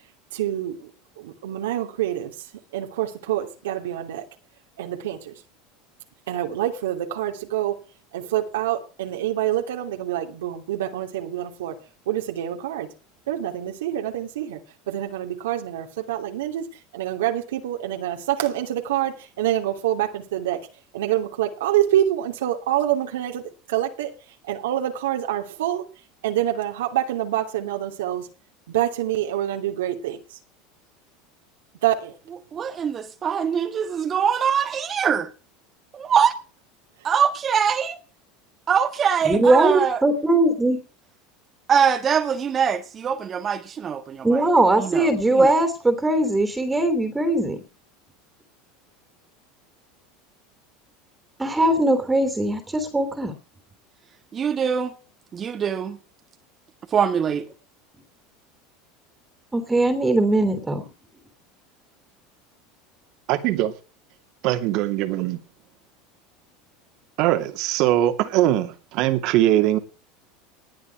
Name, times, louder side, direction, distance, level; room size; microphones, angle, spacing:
voice 1, 0.3-0.9 1.2-2.3 2.7-4.2 4.8-5.3 6.3-7.8 8.1-11.8 12.1-12.9 13.3-14.6 14.9-20.7 20.9-24.1 24.5-25.8 26.2-28.3 28.7-30.2 31.8-32.1, right 12 dB, 90° right, 2.9 m, -26 dB
voice 2, 32.5-35.3 35.9-36.3 37.0-38.0 38.7-40.0 41.7-44.5 44.8-45.5 54.3-54.9 55.3-56.0 56.9-57.5, right 7 dB, 30° right, 1.6 m, -23 dB
voice 3, 39.2-40.8 44.2-47.6 51.4-53.3 59.5-60.8, right 2 dB, 10° right, 3.2 m, -20 dB
voice 4, 63.3-63.7 64.4-65.4 67.2-69.8, right 13 dB, 60° right, 2.6 m, -21 dB
19.5 x 9.1 x 4.8 m
supercardioid pair, 110°, 0 cm